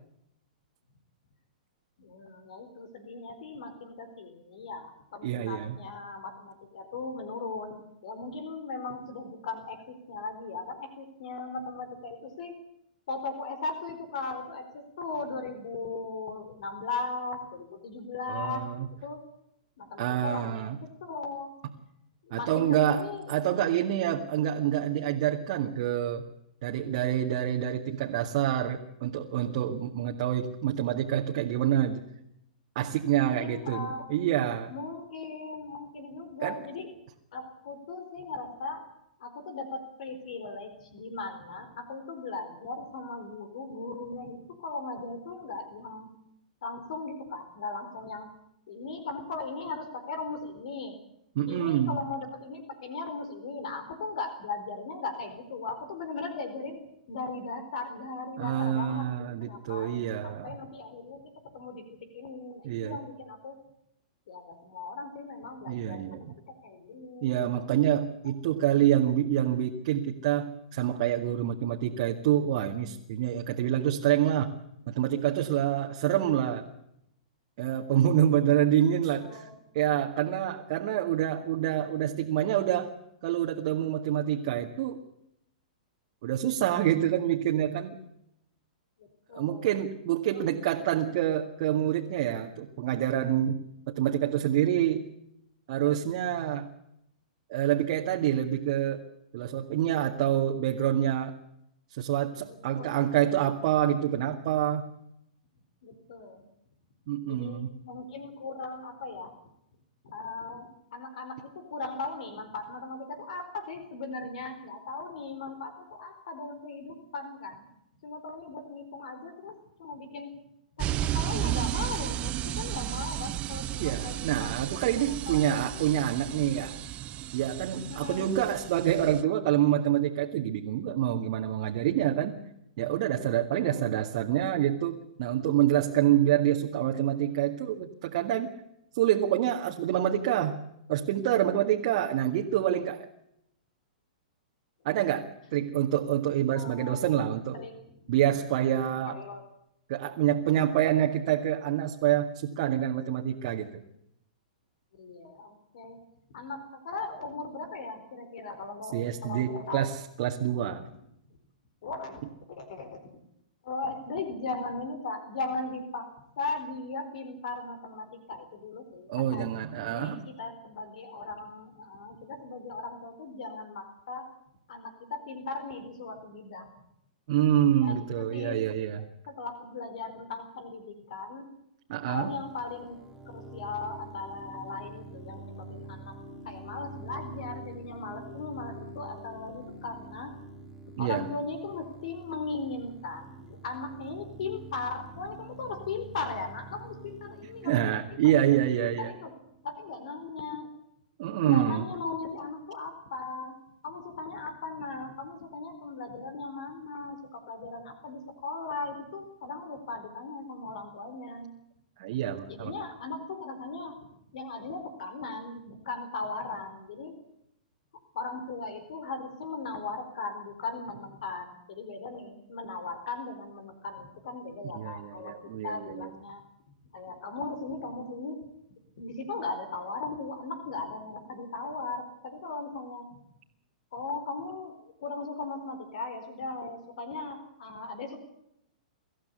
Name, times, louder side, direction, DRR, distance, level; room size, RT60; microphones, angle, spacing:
voice 1, 2.0-12.5 13.1-19.2 19.8-21.5 22.2-23.3 33.1-34.1 34.7-36.9 37.3-38.8 39.2-46.1 46.6-48.3 48.7-51.0 51.5-56.8 57.1-61.2 61.5-61.8 62.1-63.6 64.3-67.7 78.3-78.7 79.1-79.5 89.0-89.8 90.3-90.5 90.8-90.9 102.4-103.1 105.8-106.4 107.2-109.3 110.0-117.7 118.0-120.4 120.8-124.7 125.0-125.6 127.9-128.4 133.5-133.9 146.5-147.3 147.5-147.7 148.0-148.1 149.1-149.4 155.0-156.0 156.3-156.6 156.8-160.0 161.3-161.4 161.8-162.2 162.5-163.0 163.6-166.1 166.4-169.5 169.8-174.3 174.7-176.8 177.7-178.6 179.3-181.5 182.0-183.0 183.3-186.1 186.4-190.3 191.0-197.8 198.2-199.3 199.6-200.7 201.4-203.6 203.8-211.5 212.5-214.0 214.3-217.1 218.1-225.3 225.6-226.4 226.9-228.4 229.0-233.2 233.9-238.2, left 3 dB, 60° left, 9 dB, 4.3 m, -38 dB
voice 2, 5.2-5.8 18.3-18.9 20.0-20.8 22.3-26.2 26.6-32.0 32.8-34.7 36.4-36.6 51.4-52.0 58.4-60.6 62.6-63.0 65.7-66.3 67.2-74.5 74.9-76.6 77.6-79.5 79.7-82.9 83.2-85.0 86.2-88.0 89.3-95.0 95.7-96.7 97.5-99.1 99.3-101.3 101.9-104.9 107.1-107.7 123.8-126.7 127.3-132.4 132.8-138.5 138.9-140.6 140.9-143.1 144.8-147.6 148.1-149.2 149.9-153.8 158.9-160.8 169.1-170.2 177.3-179.0 181.9-182.3 191.0-191.3 197.6-199.1 201.2-201.9 212.0-212.7 224.7-226.1, right 11 dB, 50° right, 1 dB, 2.0 m, -27 dB
sound 1, 120.8-129.2, right 13 dB, 30° right, 0.8 m, -34 dB
sound 2, 182.2-199.8, right 2 dB, 5° right, 2.9 m, -46 dB
25.5 x 15.0 x 8.3 m, 0.77 s
hypercardioid pair, 110°, 4 cm